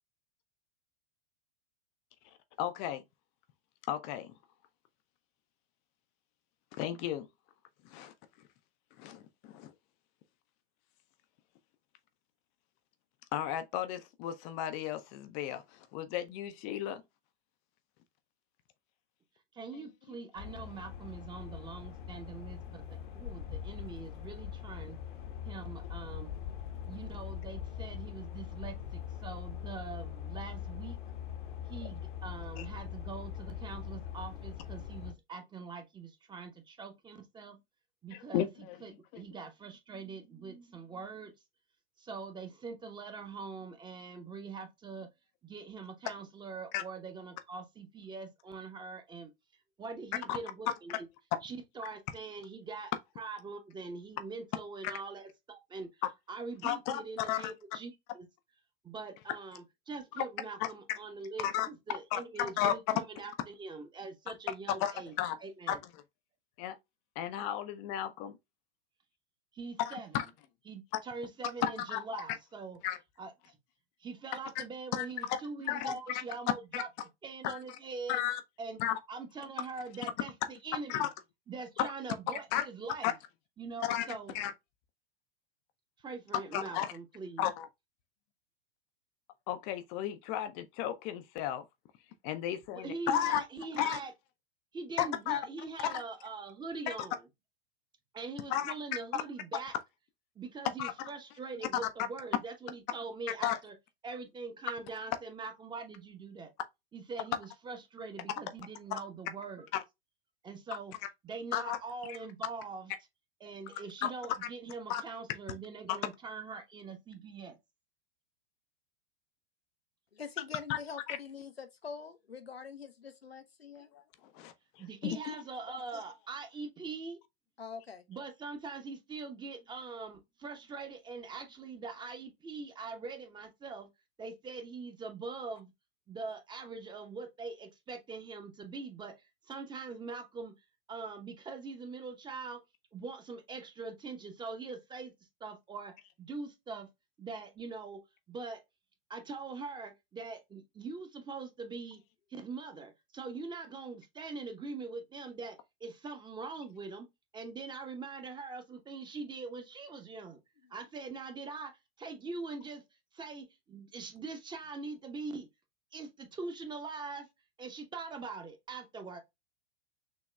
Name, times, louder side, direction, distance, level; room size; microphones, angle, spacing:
voice 1, 2.6-3.0 3.9-4.3 6.8-7.3 7.8-8.1 9.0-9.7 13.3-17.0 32.6-32.7 38.1-38.8 46.7-46.8 50.3-50.4 50.9-51.0 56.6-57.5 60.6-61.0 61.4-61.7 62.1-63.0 64.7-65.4 65.7-65.8 66.6-66.8 67.2-68.4 69.9-70.3 70.9-71.0 71.6-72.0 72.8-73.0 74.6-74.7 74.9-76.2 76.7-76.8 77.4-77.6 78.1-78.4 78.8-79.0 80.9-81.1 81.8-81.9 82.3-82.7 83.0-83.1 83.8-84.1 84.3-84.5 86.5-86.9 87.4-87.7 89.5-91.6 92.2-93.4 93.7-94.0 95.0-95.4 95.8-96.0 96.9-97.0 98.5-99.2 100.8-100.9 101.8-101.9 103.4-103.6 109.7-109.8 111.5-111.8 112.1-112.2 114.0-114.1 114.9-115.0 115.9-116.0 120.7-120.8 121.1-121.2 123.9-124.0 124.3-124.5 125.0-125.4 125.9-126.0, left 11 dB, 35° left, 0.5 m, -34 dB
voice 2, 19.5-22.8 23.1-25.0 25.4-26.3 26.9-31.0 31.7-37.6 38.0-38.5 38.8-41.3 42.0-45.1 45.4-49.3 49.8-51.1 51.4-52.9 53.2-55.3 55.7-55.9 56.3-58.3 58.8-65.1 65.4-65.8 69.5-70.2 70.7-72.8 73.2-73.6 74.0-76.9 77.2-78.2 78.6-78.8 79.1-81.1 81.5-83.1 83.6-84.3 86.0-87.5 92.7-94.1 94.7-97.2 98.1-99.7 100.4-103.7 104.0-106.5 106.9-109.7 110.4-110.9 111.2-112.9 113.4-117.6 124.8-127.2 128.1-133.9 134.2-135.7 136.1-139.1 139.5-140.5 140.9-142.6 142.9-145.1 145.4-146.9 147.2-148.0 148.3-148.6 149.1-152.0 152.3-157.1 157.3-160.4 160.7-161.7 162.0-162.8 163.1-165.5 165.9-167.3 167.6-169.2, right 4 dB, 15° right, 0.9 m, -43 dB
sound 1, 20.4-35.1, left 9 dB, 55° left, 0.9 m, -42 dB
voice 3, 120.1-123.9 127.6-128.0 160.6-160.7, left 6 dB, 85° left, 0.7 m, -45 dB
6.2 x 2.9 x 2.2 m
figure-of-eight pair, 95°, 30 cm